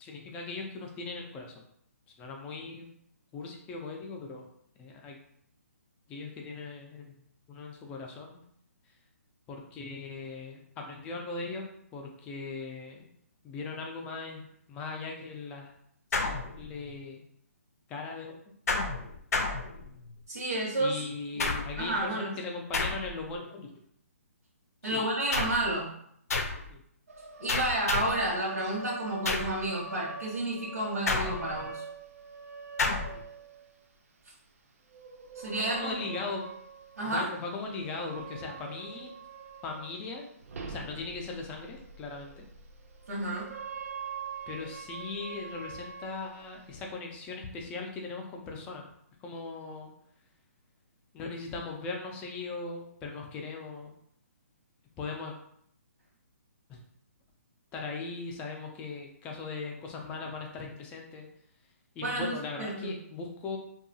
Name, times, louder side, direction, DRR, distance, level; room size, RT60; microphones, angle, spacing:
voice 1, 0.0-1.6 2.2-2.9 3.3-4.4 4.8-5.2 6.1-7.1 7.5-8.4 9.5-13.1 13.4-15.7 16.1-17.2 17.9-18.4 20.8-23.7 24.8-25.0 26.5-26.8 35.7-36.5 37.0-39.1 39.6-40.3 40.7-42.4 44.5-48.8 49.2-49.9 51.1-54.0 55.0-55.3 56.7-56.8 57.7-61.3 62.0-63.6, left 4 dB, 15° left, 1 dB, 0.3 m, -39 dB
sound 1, 16.1-17.0 18.7-20.2 21.4-22.0 22.7-23.4 25.3-25.7 26.3-26.7 27.5-28.3 29.3-29.7 31.1-31.7 32.8-33.2, left 3 dB, 75° left, 0.5 m, -31 dB
voice 2, 20.3-21.0 21.4-21.5 21.8-22.3 24.8-25.9 27.4-31.8 35.3-35.9 37.0-37.3 43.1-43.5 62.0-62.9, right 1 dB, 90° right, -7 dB, 1.0 m, -31 dB
sound 2, 27.1-33.8 34.9-40.0 40.4-46.9, right 4 dB, 70° right, 0.5 m, -44 dB
2.7 x 2.3 x 2.6 m, 0.69 s
hypercardioid pair, 155°, 8 cm